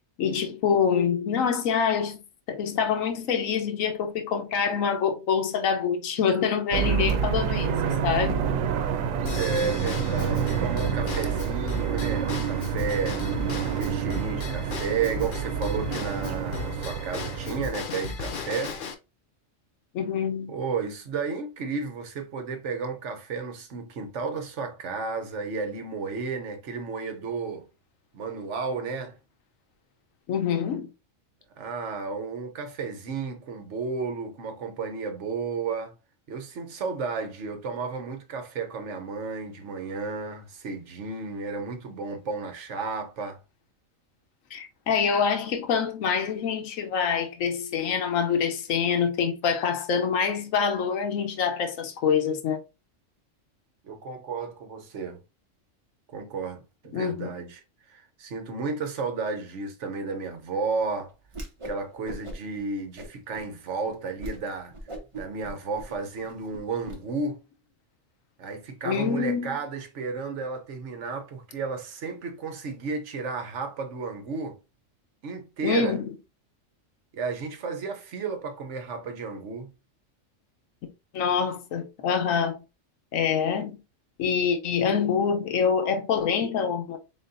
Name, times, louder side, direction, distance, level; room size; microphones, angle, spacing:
voice 1, 0.2-2.2 2.5-8.5 19.9-20.5 30.3-30.9 44.5-52.6 56.9-57.3 68.8-69.6 75.6-76.1 81.1-82.6 83.1-83.7 84.2-87.0, left 7 dB, 85° left, 1.1 m, -26 dB
sound 1, 6.7-17.6, right 7 dB, 90° right, 1.0 m, -28 dB
Drum kit / Drum / Bell, 9.3-18.9, left 4 dB, 55° left, 0.6 m, -36 dB
voice 2, 9.3-13.2 13.8-18.8 20.5-27.7 28.1-29.2 31.6-36.0 36.3-43.4 53.8-55.2 56.1-57.6 57.9-61.1 61.6-64.7 65.1-67.4 68.4-74.6 75.2-76.0 77.1-79.7, right 4 dB, 65° right, 1.1 m, -32 dB
Whoosh swoosh swish, 61.3-61.8 62.0-62.6 63.0-63.4 63.8-63.9 64.2-64.4 64.7-67.0, right 1 dB, 30° right, 0.8 m, -39 dB
4.1 x 3.6 x 2.6 m
omnidirectional pair, 1.3 m